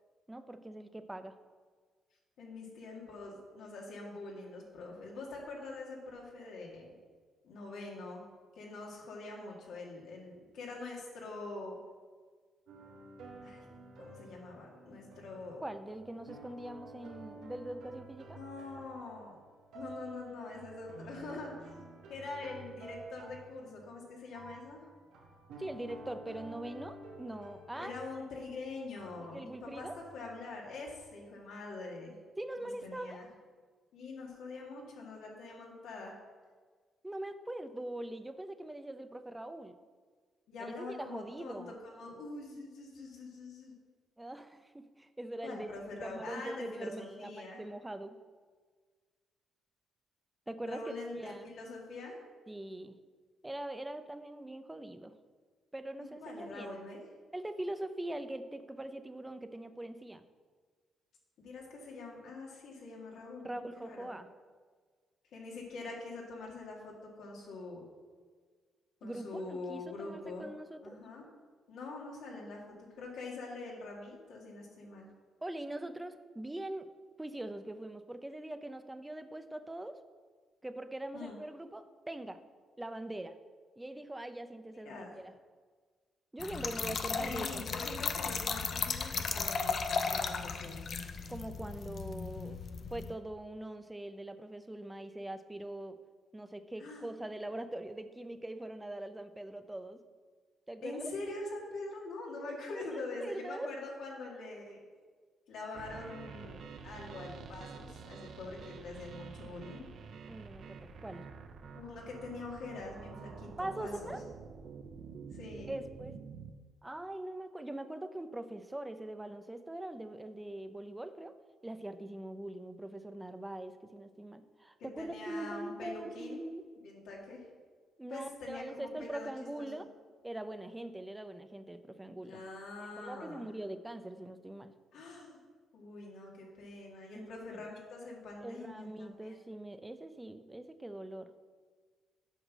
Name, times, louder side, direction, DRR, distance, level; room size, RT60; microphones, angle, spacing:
voice 1, 0.3-1.4 15.6-18.4 25.6-27.9 29.2-30.0 32.4-33.2 37.0-39.7 40.6-41.8 44.2-45.7 46.0-48.2 50.5-51.5 52.5-52.9 53.4-55.2 55.7-56.7 57.3-60.2 63.4-64.3 69.0-70.8 75.4-76.9 77.2-80.0 80.6-82.4 82.8-83.3 83.8-85.3 86.3-87.7 91.3-92.6 92.9-96.0 96.3-100.0 100.7-101.1 102.7-103.7 110.3-111.3 113.6-114.2 115.7-116.1 116.8-121.3 121.6-126.6 128.0-129.9 130.2-132.4 133.0-134.7 137.1-137.7 138.4-141.3, right 1 dB, 10° right, 9 dB, 0.7 m, -42 dB
voice 2, 2.4-7.0 7.4-8.2 8.5-11.8 13.4-13.6 14.0-15.6 18.4-19.4 19.7-21.7 22.1-24.9 27.8-32.2 32.6-33.3 33.9-36.1 40.5-43.7 45.4-47.6 50.6-52.2 56.0-57.0 61.4-64.1 65.3-67.8 69.0-70.5 70.8-71.2 71.7-75.1 81.1-81.4 84.7-85.1 86.8-91.0 96.8-97.1 100.8-104.8 105.5-109.9 111.7-114.1 115.3-115.7 124.8-126.4 126.7-127.5 128.1-129.3 129.6-129.8 132.2-133.5 134.9-135.4 135.7-139.4, left 3 dB, 75° left, -2 dB, 2.4 m, -44 dB
sound 1, 12.7-31.2, right 2 dB, 85° right, 1.6 m, -52 dB
Trickle dribble / Fill (with liquid), 86.4-93.1, left 5 dB, 50° left, 0.7 m, -36 dB
sound 2, 105.7-116.5, right 5 dB, 60° right, 0.6 m, -48 dB
8.1 x 5.8 x 6.3 m, 1.5 s
cardioid pair, 90°, 0 cm